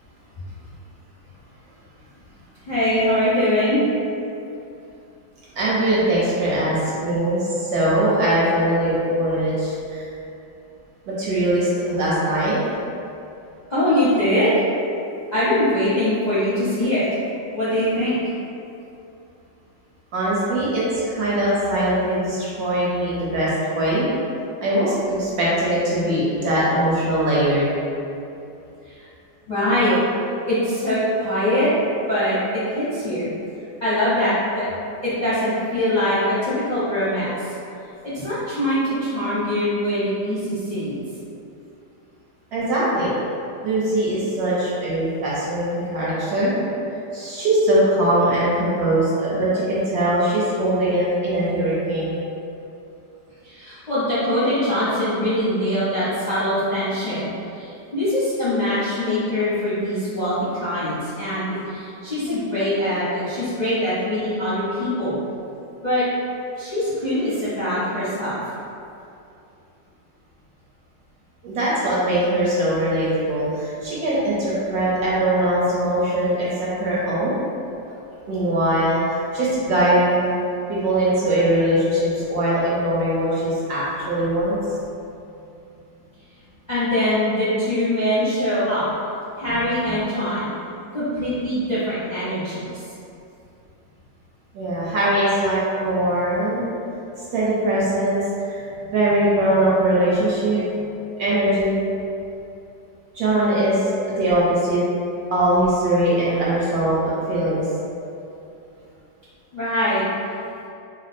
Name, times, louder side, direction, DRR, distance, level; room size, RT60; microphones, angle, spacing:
voice 1, 2.6-3.8 13.7-14.6 15.3-17.1 17.5-18.2 28.8-28.9 29.5-30.0 30.5-31.7 32.1-33.3 33.8-34.7 35.0-37.5 38.0-41.0 53.4-65.2 65.8-66.0 66.5-68.3 86.7-88.8 89.4-90.5 90.9-92.8 109.5-110.0, left 1 dB, 40° left, -13 dB, 0.6 m, -22 dB
voice 2, 5.6-6.8 7.0-10.0 11.2-12.6 20.1-23.5 23.7-24.1 24.6-27.6 42.5-43.2 43.6-46.5 47.1-52.2 71.4-77.3 78.3-80.3 80.7-83.8 84.1-84.6 94.5-96.6 97.3-98.6 98.9-100.6 101.2-101.8 103.1-103.8 104.1-104.8 105.3-107.6, right 1 dB, 65° right, -8 dB, 1.1 m, -21 dB
3.0 x 2.1 x 4.1 m, 2.7 s
omnidirectional pair, 2.0 m